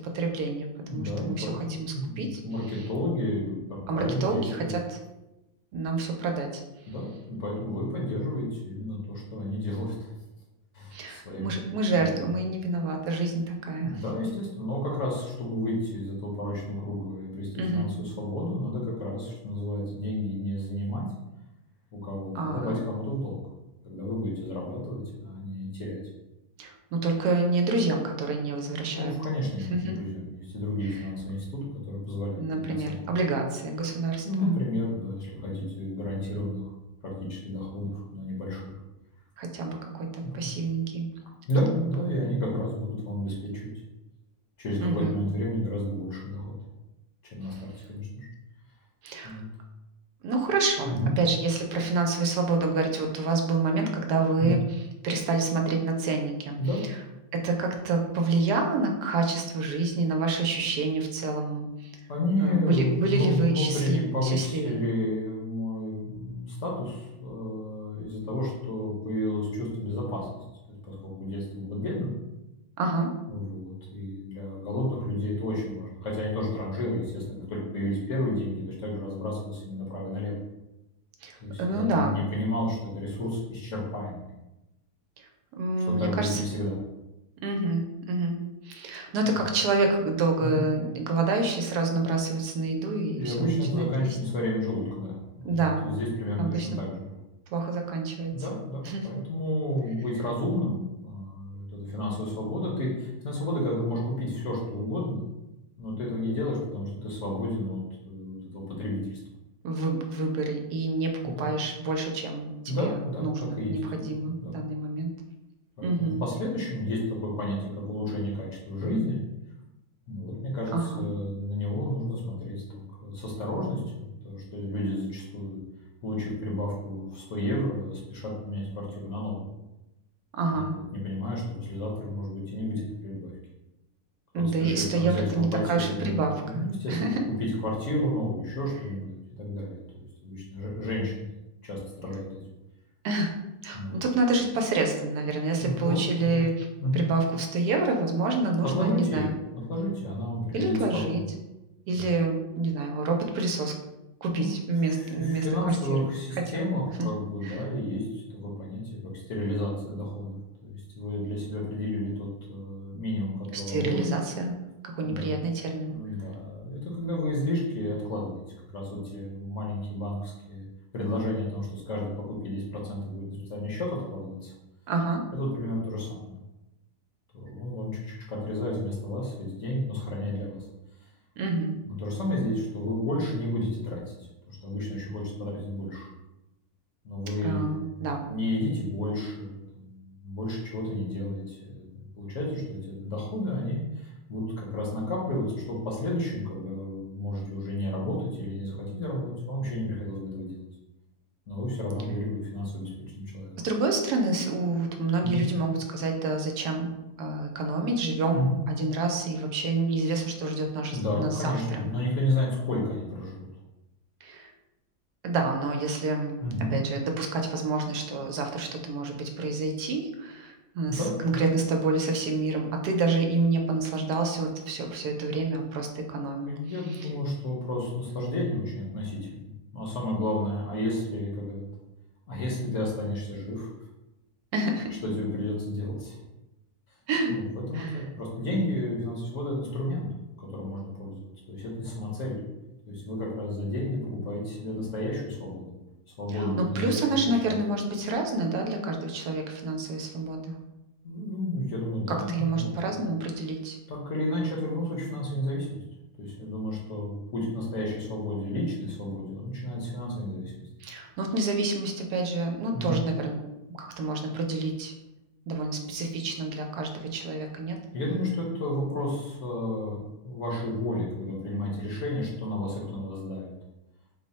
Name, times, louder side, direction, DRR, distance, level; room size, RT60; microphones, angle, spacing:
voice 1, 0.1-1.9 2.2-2.4 3.9-5.0 5.7-6.5 10.9-14.0 17.6-17.9 22.3-22.8 26.6-29.2 29.7-29.9 32.4-34.6 39.4-41.1 41.7-42.1 44.8-45.2 49.0-49.4 50.2-54.6 55.0-56.6 57.3-61.9 62.4-64.8 72.8-73.1 81.2-82.2 85.6-86.4 87.4-88.4 88.6-94.2 95.4-95.9 96.4-96.8 97.5-98.3 98.8-99.1 109.6-115.1 115.8-116.2 120.7-121.1 130.3-130.7 134.3-136.6 136.9-137.3 143.0-143.4 143.6-146.7 146.9-149.3 150.5-151.2 151.9-153.7 154.2-155.5 156.0-156.1 156.5-156.7 157.0-157.1 157.4-157.7 163.5-164.5 164.8-165.9 174.9-175.2 181.4-181.7 187.4-188.3 203.6-206.9 207.2-211.9 214.2-214.5 215.2-216.4 216.7-226.5 234.5-234.9 237.1-237.4 237.7-238.0 246.3-250.6 252.1-253.8 260.8-263.4 263.7-264.9 265.5-267.8, right 3 dB, 80° right, 3 dB, 1.1 m, -28 dB
voice 2, 0.8-4.7 6.9-10.1 10.7-11.5 12.0-12.3 13.7-21.1 21.9-23.4 23.8-26.0 28.9-33.1 34.2-36.7 37.0-38.7 40.2-40.5 41.4-43.7 44.6-46.5 47.2-48.3 49.2-49.5 50.8-51.1 54.4-54.6 56.6-56.8 62.1-70.3 70.8-72.1 73.3-80.4 81.4-84.3 85.9-86.8 89.2-89.4 90.4-90.6 93.1-97.1 98.3-105.2 105.8-109.2 111.2-111.5 112.7-114.6 115.8-119.2 120.1-125.6 126.0-129.5 130.5-133.3 134.4-137.0 137.4-141.3 141.6-142.4 143.7-144.0 145.6-146.0 146.2-146.4 146.8-147.0 148.6-149.3 149.6-150.8 151.1-151.2 151.9-152.0 154.3-154.5 154.8-160.4 160.6-164.2 165.0-165.4 165.9-168.4 168.7-170.6 170.9-174.5 175.3-176.4 177.3-180.7 181.0-181.1 181.9-186.1 187.0-200.6 201.5-202.9 203.2-203.5 205.2-205.4 208.3-208.6 210.9-213.5 216.4-216.8 220.9-221.5 226.5-231.6 232.3-233.7 235.0-236.2 237.3-240.1 240.4-242.4 242.9-245.7 246.2-247.4 251.0-252.8 253.9-255.7 256.2-260.5 262.7-263.0 267.9-273.5, left 1 dB, 60° left, -2 dB, 1.0 m, -31 dB
3.2 x 2.1 x 4.0 m, 0.96 s
omnidirectional pair, 1.7 m